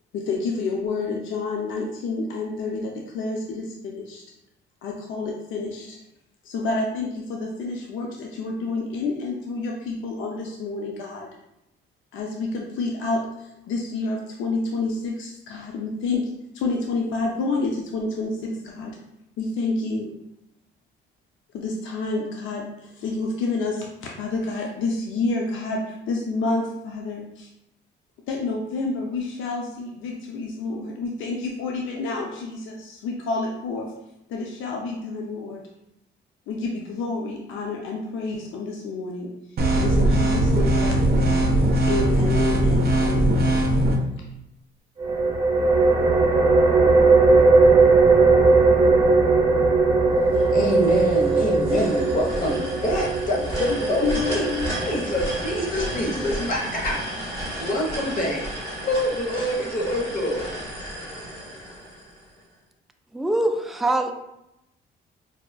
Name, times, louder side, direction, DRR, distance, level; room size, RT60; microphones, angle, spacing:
voice 1, 0.1-4.2 4.8-6.0 6.4-11.3 12.1-19.0 19.4-20.1 21.5-27.5 28.3-33.9 34.3-35.6 36.5-39.3 39.8-43.6 53.7-54.7, left 3 dB, 80° left, -1 dB, 0.5 m, -29 dB
sound 1, 39.6-44.0, right 1 dB, 50° right, 0.6 m, -20 dB
sound 2, 45.0-56.4, right 3 dB, 25° right, 0.9 m, -19 dB
sound 3, 50.3-62.4, equal, 25° left, 1.3 m, -33 dB
voice 2, 50.5-54.5 54.7-57.1 57.6-58.4 58.8-60.6, left 1 dB, 45° left, -1 dB, 1.0 m, -26 dB
voice 3, 63.1-64.1, right 1 dB, ahead, 4 dB, 0.3 m, -23 dB
4.8 x 2.2 x 2.3 m, 0.86 s
cardioid pair, 90°, 20 cm